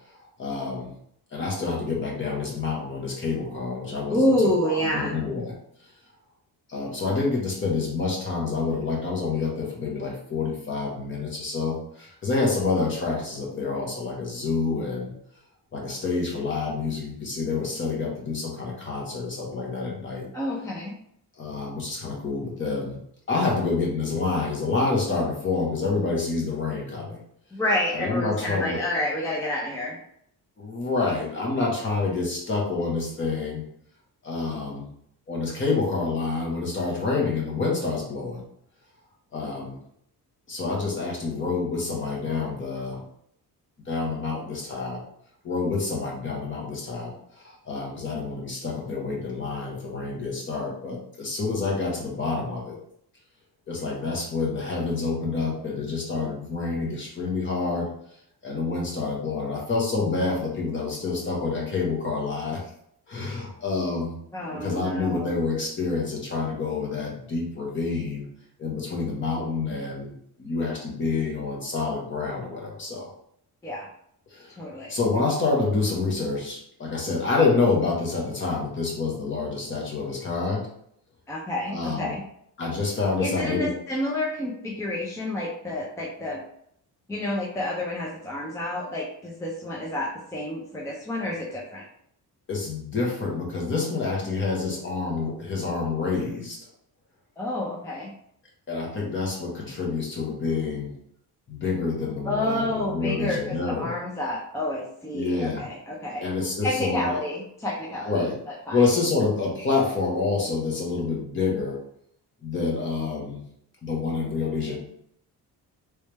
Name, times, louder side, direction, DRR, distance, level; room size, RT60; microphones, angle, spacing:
voice 1, 0.4-0.9 1.3-4.2 4.6-5.5 6.7-15.1 15.7-20.2 21.4-23.0 23.3-27.2 27.9-28.8 30.6-33.6 34.2-34.9 35.3-38.4 39.3-39.8 40.5-43.0 43.9-45.0 45.4-52.8 53.7-57.9 58.4-62.6 63.1-64.1 64.5-68.3 68.6-73.1 74.3-74.5 74.9-80.7 81.7-82.2 82.6-83.7 92.5-96.6 98.7-100.9 101.5-104.0 105.1-105.7 106.2-107.2 108.1-108.4 108.7-111.8 112.4-113.4 113.8-114.8, left 4 dB, 30° left, -2 dB, 1.0 m, -27 dB
voice 2, 4.1-5.1 20.3-21.0 27.5-30.0 64.3-65.4 73.6-73.9 74.6-74.9 81.3-82.2 83.2-86.4 87.1-91.9 97.4-98.1 102.2-106.2 106.6-108.8, left 1 dB, 10° left, -4 dB, 0.4 m, -29 dB
3.2 x 3.2 x 3.2 m, 0.70 s
cardioid pair, 180°, 38 cm